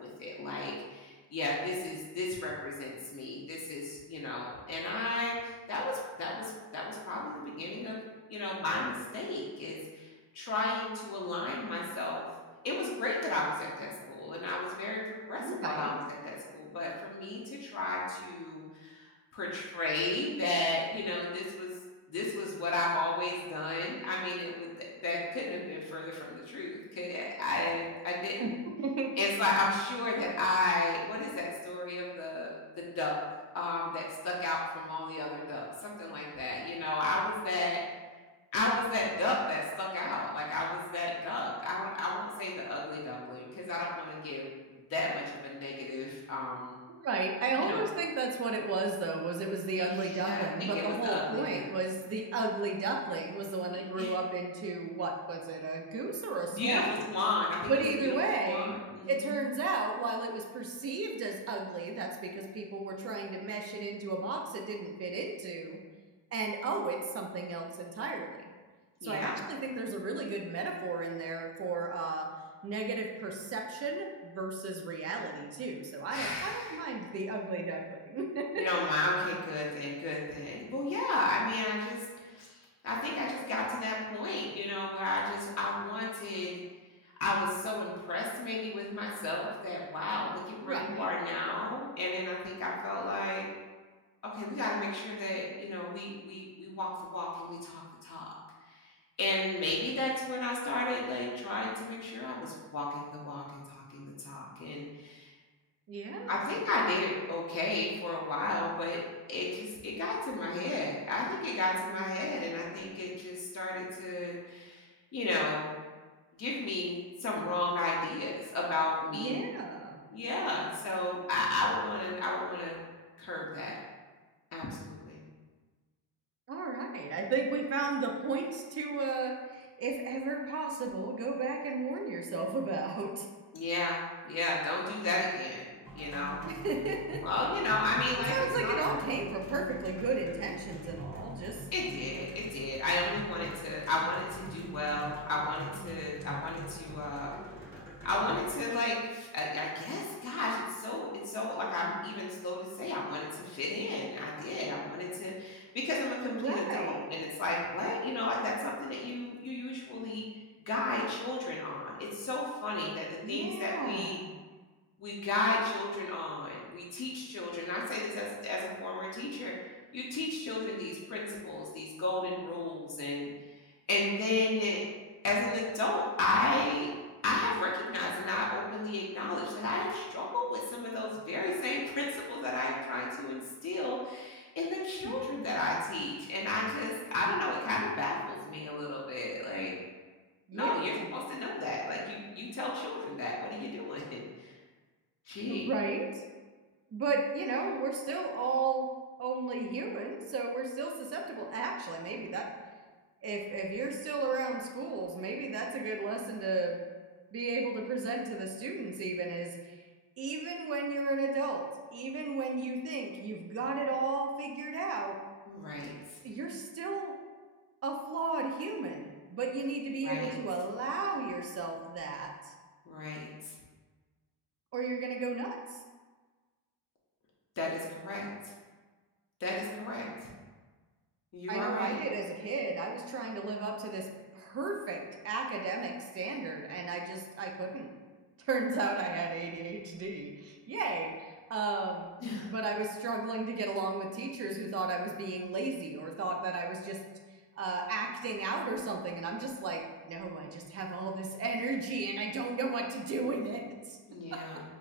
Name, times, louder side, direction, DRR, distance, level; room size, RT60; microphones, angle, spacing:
voice 1, 0.0-8.0 8.3-12.3 12.6-21.8 22.1-28.6 29.2-33.2 33.5-37.8 38.5-44.5 44.9-46.8 47.7-47.8 49.8-51.6 53.7-54.1 56.6-58.1 58.4-59.1 69.0-69.4 76.1-76.8 78.6-86.6 87.2-93.5 94.3-98.3 98.7-98.9 99.2-105.3 106.3-109.0 109.3-114.9 115.1-115.7 116.4-119.4 120.1-122.8 123.2-123.7 124.5-125.2 133.5-135.7 135.9-136.4 137.2-139.0 141.7-147.3 148.0-160.2 160.7-164.2 165.0-169.5 169.9-173.3 173.9-174.8 175.2-176.9 177.2-189.8 190.5-194.5 195.3-195.7 215.5-216.2 220.0-220.3 222.9-223.5 227.6-228.3 229.4-230.3 231.3-232.0 242.2-242.5 254.1-254.6, left 2 dB, 35° left, -3 dB, 0.6 m, -34 dB
voice 2, 15.4-15.9 28.4-28.5 28.8-29.1 47.0-57.0 57.7-58.7 59.1-65.8 66.3-68.5 69.0-72.3 72.6-78.7 90.6-91.1 105.9-106.5 119.1-120.0 126.5-133.3 136.4-137.2 138.1-141.6 156.3-157.1 163.2-164.3 185.0-185.2 190.5-191.1 195.5-196.2 196.9-198.9 199.2-202.5 203.2-206.8 207.3-209.8 210.2-211.7 211.9-215.2 216.2-217.1 217.8-222.5 224.7-225.8 231.5-237.9 238.4-242.1 242.5-247.0 247.6-254.0 254.3-254.6, right 3 dB, 35° right, 2 dB, 0.5 m, -34 dB
sound 1, 135.8-148.6, right 1 dB, 5° right, 1.1 m, -45 dB
5.5 x 2.0 x 2.4 m, 1.3 s
cardioid pair, 110°, 44 cm